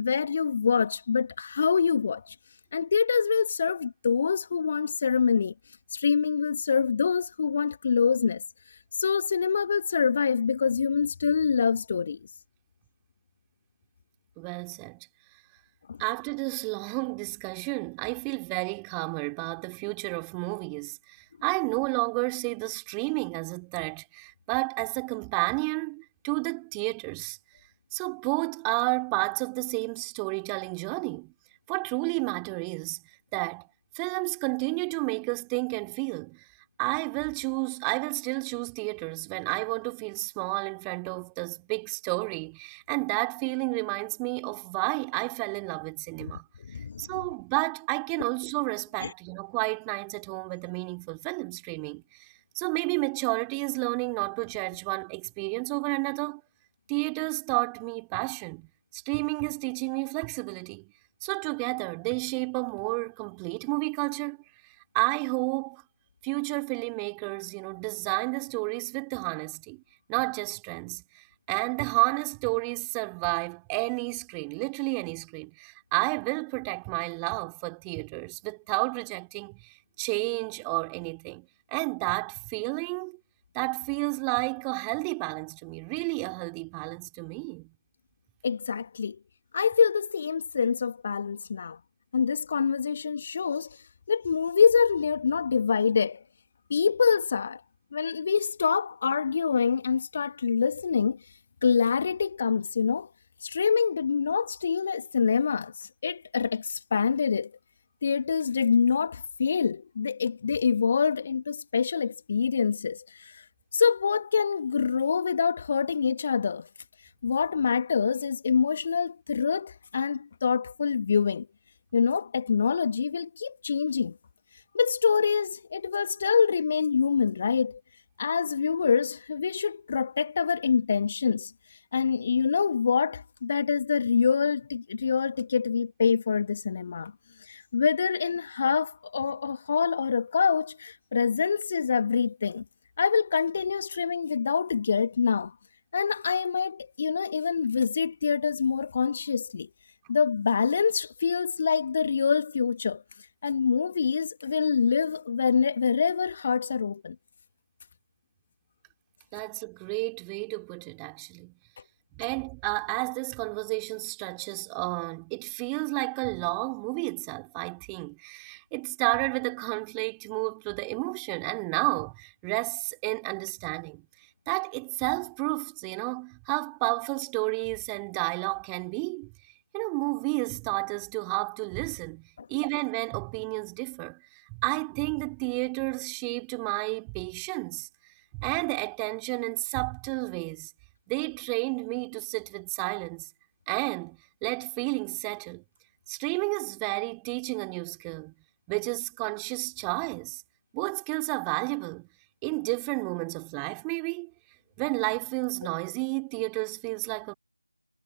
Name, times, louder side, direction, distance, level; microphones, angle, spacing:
voice 1, 0.0-2.3 2.7-12.2 15.9-16.0 46.7-47.1 49.0-49.1 88.4-89.2 89.5-91.8 92.1-96.2 96.7-97.6 97.9-103.1 103.4-107.5 108.0-113.4 113.7-116.7 117.0-121.5 121.9-124.1 124.7-127.8 128.2-142.6 143.0-145.5 145.9-149.7 150.1-157.1, left 6 dB, 25° left, 1.6 m, -26 dB
voice 2, 14.4-15.1 16.0-27.4 27.9-31.3 31.7-33.0 33.3-33.7 33.9-36.5 36.8-46.4 47.0-56.4 56.9-60.9 61.2-64.4 64.9-65.8 66.2-69.8 70.1-83.2 83.5-87.7 159.3-161.6 162.1-174.0 174.5-179.3 179.7-184.2 184.5-187.9 188.3-190.7 191.1-193.3 193.7-195.6 196.1-198.3 198.7-200.4 200.7-202.1 202.4-204.3 204.8-207.3, right 40 dB or more, 10° right, 3.9 m, -31 dB
figure-of-eight pair, 160°, 0 cm